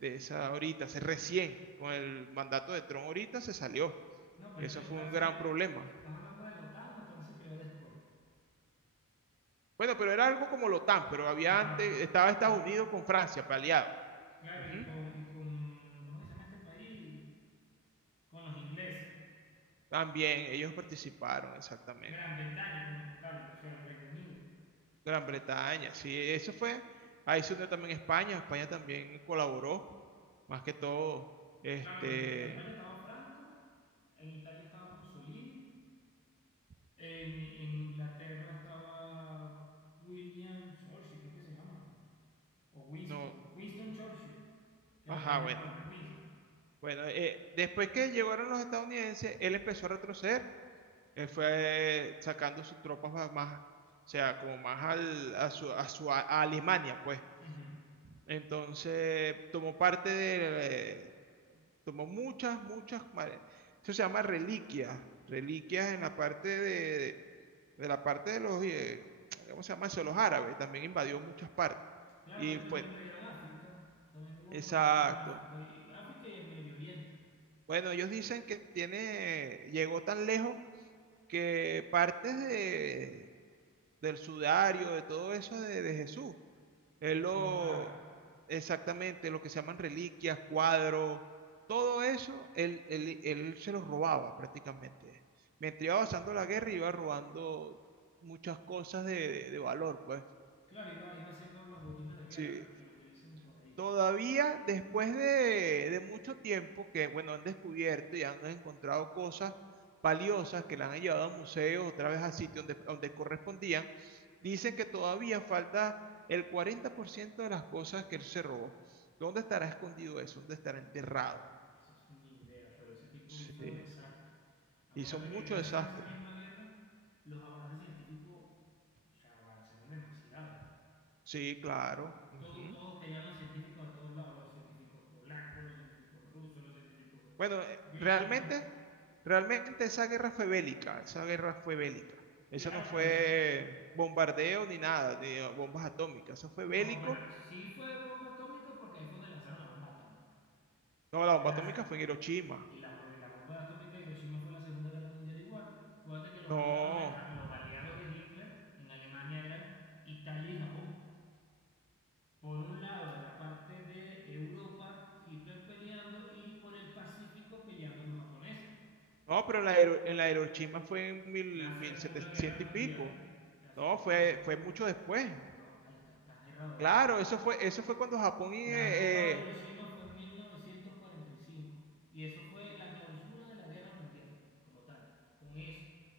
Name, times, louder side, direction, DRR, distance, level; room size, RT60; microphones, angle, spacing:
voice 1, 0.0-3.9 4.6-5.9 9.8-13.9 14.7-14.8 19.9-22.1 25.1-26.8 27.3-29.8 30.5-31.2 31.6-32.6 43.1-43.3 45.1-45.6 46.8-50.4 51.2-53.6 54.1-57.2 58.3-61.1 61.9-63.4 63.8-67.1 67.8-69.0 69.3-71.7 72.4-72.8 74.5-75.4 77.7-80.6 81.3-83.3 84.0-86.4 87.0-87.9 88.5-91.2 91.7-95.2 95.6-97.8 98.2-100.2 102.4-102.6 103.8-109.5 110.0-115.9 116.3-118.7 119.2-121.4 123.3-123.8 125.0-125.9 131.3-132.7 137.4-138.7 139.3-142.0 142.5-147.2 151.1-152.7 156.5-157.2 169.3-171.9 172.4-173.1 173.8-175.4 176.8-179.4, right 7 dB, 40° right, 14 dB, 0.3 m, -34 dB
voice 2, 4.4-5.4 6.0-8.0 11.5-11.9 12.4-12.7 14.4-17.3 18.3-19.2 22.1-24.5 31.8-33.5 34.1-35.6 37.0-39.7 40.0-42.0 42.7-44.4 45.0-46.3 57.4-57.8 72.2-77.2 87.3-87.9 100.7-103.8 121.7-124.4 124.9-126.7 127.2-128.5 129.0-130.7 132.4-137.4 137.9-138.6 142.5-143.3 146.6-150.2 151.3-151.6 152.7-159.7 160.0-161.0 162.4-168.7 171.5-173.2 173.6-174.4 175.6-177.1 178.6-184.4 184.6-185.1 185.4-185.9, left 1 dB, 30° left, -4 dB, 1.1 m, -48 dB
10.5 x 7.9 x 3.8 m, 2.1 s
head